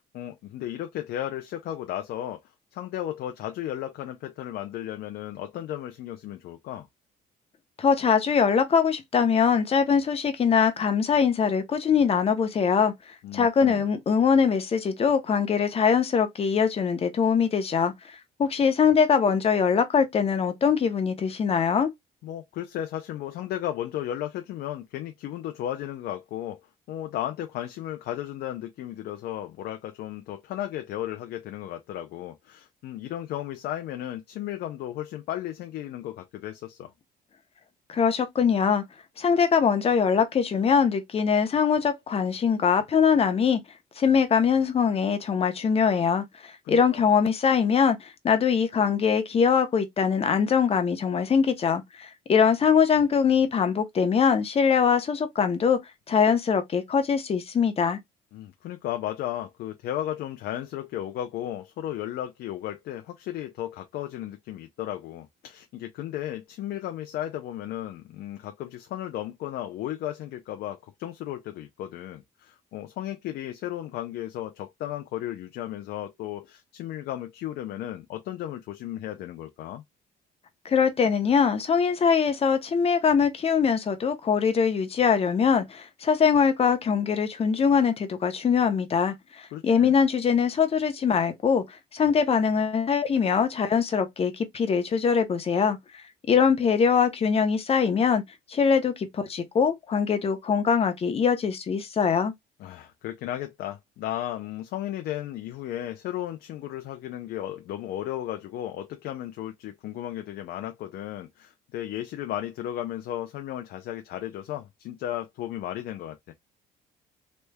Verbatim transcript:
어 근데 이렇게 대화를 시작하고 나서 상대하고 더 자주 연락하는 패턴을 만들려면은 어떤 점을 신경 쓰면 좋을까? 더 자주 연락하고 싶다면 짧은 소식이나 감사 인사를 꾸준히 나눠보세요. 작은 음흠. 응, 응원의 메시지도 관계를 자연스럽게 이어주는 데 도움이 되죠. 혹시 상대가 먼저 연락할 때는 어떤 기분이 드시나요? 뭐 글쎄 사실 뭐 상대가 먼저 연락해 주면 괜히 기분도 좋아지는 것 같고 어 나한테 관심을 가져 준다는 느낌이 들어서 뭐랄까 좀 더 편하게 대화를 하게 되는 것 같더라고. 음 이런 경험이 쌓이면은 친밀감도 훨씬 빨리 생기는 것 같기도 했었어. 그러셨군요. 상대가 먼저 연락해주면 느끼는 상호적 관심과 편안함이 친밀감 형성에 정말 중요해요. 이런 그니까. 경험이 쌓이면 나도 이 관계에 기여하고 있다는 안정감이 정말 생기죠. 이런 상호작용이 반복되면 신뢰와 소속감도 자연스럽게 커질 수 있습니다. 음 그니까 맞아. 그 대화가 좀 자연스럽게 오가고 서로 연락이 오갈 때 확실히 더 가까워지는 느낌이 있더라고. 이게 근데 친밀감이 쌓이다 보면은 음 가끔씩 선을 넘거나 오해가 생길까 봐 걱정스러울 때도 있거든. 어 성인끼리 새로운 관계에서 적당한 거리를 유지하면서 또 친밀감을 키우려면은 어떤 점을 조심해야 되는 걸까? 그럴 때는요, 성인 사이에서 친밀감을 키우면서도 거리를 유지하려면 사생활과 경계를 존중하는 태도가 중요합니다. 그렇지. 예민한 주제는 서두르지 말고 상대 반응을 살피며 자연스럽게 깊이를 조절해 보세요. 이런 배려와 균형이 쌓이면 신뢰도 깊어지고 관계도 건강하게 이어질 수 있어요. 아 그렇긴 하겠다. 나 음 성인이 된 이후에 새로운 친구를 사귀는 게 어 너무 어려워 가지고 어떻게 하면 좋을지 궁금한 게 되게 많았거든. 근데 예시를 많이 들어가면서 설명을 자세하게 잘해 줘서 진짜 도움이 많이 된 것 같아.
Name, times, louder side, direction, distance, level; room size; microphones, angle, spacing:
voice 1, 0.1-2.4 2.7-6.9 13.2-13.8 22.2-26.6 26.9-36.9 46.6-47.1 58.3-79.8 89.5-89.9 102.6-116.3, left 12 dB, 70° left, 0.5 m, -34 dB
voice 2, 7.8-12.9 13.3-17.9 18.4-21.9 37.9-38.8 39.2-43.6 44.0-48.0 48.2-55.8 56.1-58.0 80.6-89.1 89.6-91.6 91.9-95.8 96.3-98.2 98.5-102.3, left 6 dB, 35° left, 0.8 m, -22 dB
3.3 x 3.1 x 2.2 m
cardioid pair, 110°, 17 cm